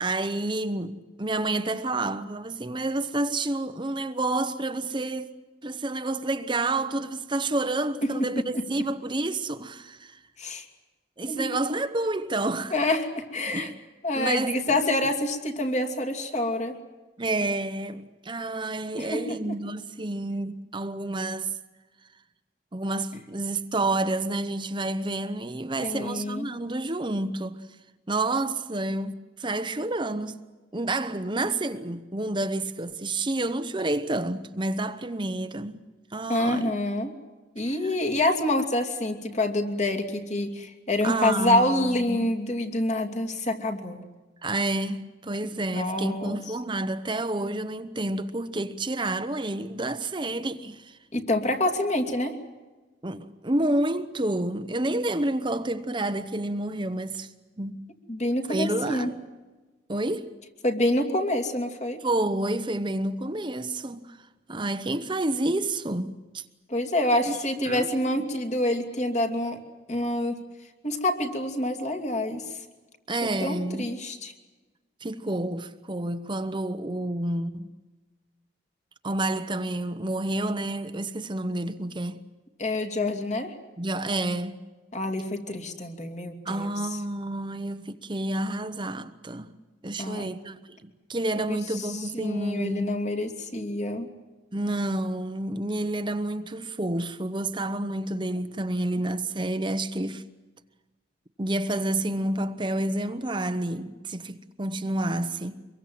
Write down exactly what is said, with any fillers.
Aí minha mãe até falava, falava assim, mas você tá assistindo um um negócio pra você, para ser um negócio legal, tudo, você tá chorando, ficando depressiva por isso? Esse negócio não é bom, então. Ai, Mas diga, se a senhora assistir também, a senhora chora. é, ai, é lindo, assim, algumas, algumas histórias, né? A gente vai vendo e vai se Sim. emocionando junto. Nossa, eu saio chorando. Na, na segunda vez que eu assisti, eu não chorei tanto, mas na primeira, ai, Aham. E, e as mortes assim, tipo a do Derek, que era um casal ai, lindo e do nada se acabou. é, pois é, fiquei Nossa. inconformada. Até hoje eu não entendo por que que tiraram ele da série. E tão precocemente, né? Muito. Eu nem lembro em qual temporada que ele morreu, mas Bem no foi lá. comecinho. Oi? Foi bem no começo, não foi? Foi, foi bem no começo. Ai, quem faz isso? Pois é, eu acho que se tivesse mantido ele, tinha dado um- uma- uns capítulos mais legais. Ficou tão É, triste. ficou, ficou. E quando o O'Malley também morreu, né? Eu esqueci o nome dele, como que é? É o George, né? Já, é. Ah, ali foi triste também, meu Deus. Ai, eu fiquei arrasada. Eu chorei Ah, também. Que ele era muito pobrezinho, ele não bonzinho. merecia. Não, e ele era muito fofo. Eu gostava muito dele também ali na série. Acho que ele ia fazer assim um papel exemplar ali, se fi- continuasse.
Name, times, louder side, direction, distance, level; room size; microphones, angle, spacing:
voice 1, 0.0-5.3 5.6-10.2 11.2-12.7 13.5-13.7 14.1-14.6 17.2-21.6 22.7-27.6 28.1-30.4 30.7-35.8 36.1-36.7 37.6-37.7 41.0-42.3 44.4-51.0 53.0-57.3 57.6-57.8 58.5-59.1 59.9-60.3 62.0-64.2 64.5-66.4 67.2-67.9 73.1-73.9 75.0-77.7 79.0-82.2 83.8-84.6 86.4-89.5 89.8-92.9 94.5-100.2 101.4-105.6, right 2 dB, 25° right, 1.0 m, -29 dB
voice 2, 12.7-13.7 14.0-16.8 19.0-19.2 25.8-26.5 36.3-37.1 37.5-44.0 45.7-46.4 51.1-52.4 58.1-59.1 60.6-62.0 66.7-69.6 69.9-70.4 70.8-72.6 73.2-74.3 82.6-83.5 84.9-87.0 90.0-90.2 91.3-91.6 91.9-94.1, left 1 dB, 40° left, 2.7 m, -27 dB
25.0 x 23.0 x 7.7 m
head